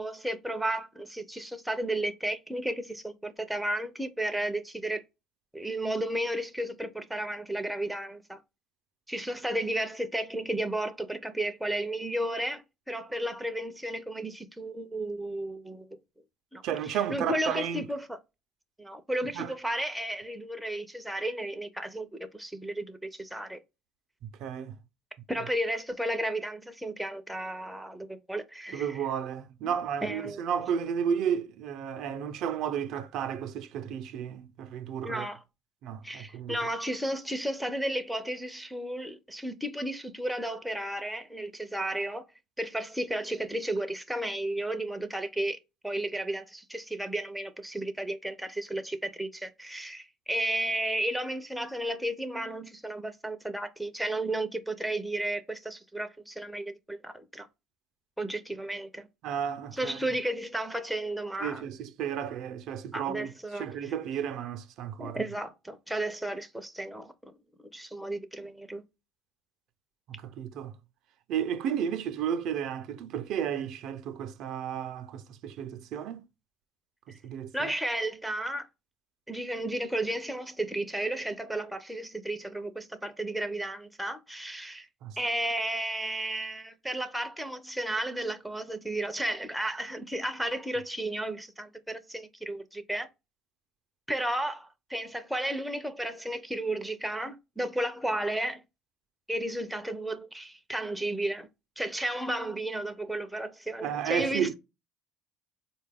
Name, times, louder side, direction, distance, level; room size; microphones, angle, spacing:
voice 1, 0.0-5.0 5.5-8.4 9.1-16.0 16.5-18.2 18.8-22.1 22.3-23.6 25.3-29.0 29.6-29.7 30.0-30.4 35.0-35.4 36.0-42.2 42.6-45.6 45.8-57.5 58.2-59.1 59.7-61.7 62.9-63.9 65.0-67.3 67.6-68.8 77.1-77.2 77.5-78.7 79.3-84.9 85.2-93.1 94.1-98.6 99.3-101.5 101.8-104.5, right 1 dB, 5° right, 0.4 m, -33 dB
voice 2, 16.6-17.9 19.3-19.5 24.2-24.7 25.4-25.5 28.7-35.3 35.8-36.6 59.2-60.0 61.4-65.2 70.1-70.7 71.3-76.3 77.1-77.7 85.0-85.2 103.8-104.5, right 8 dB, 65° right, 0.4 m, -33 dB
3.9 x 2.3 x 3.3 m
cardioid pair, 120°, 0 cm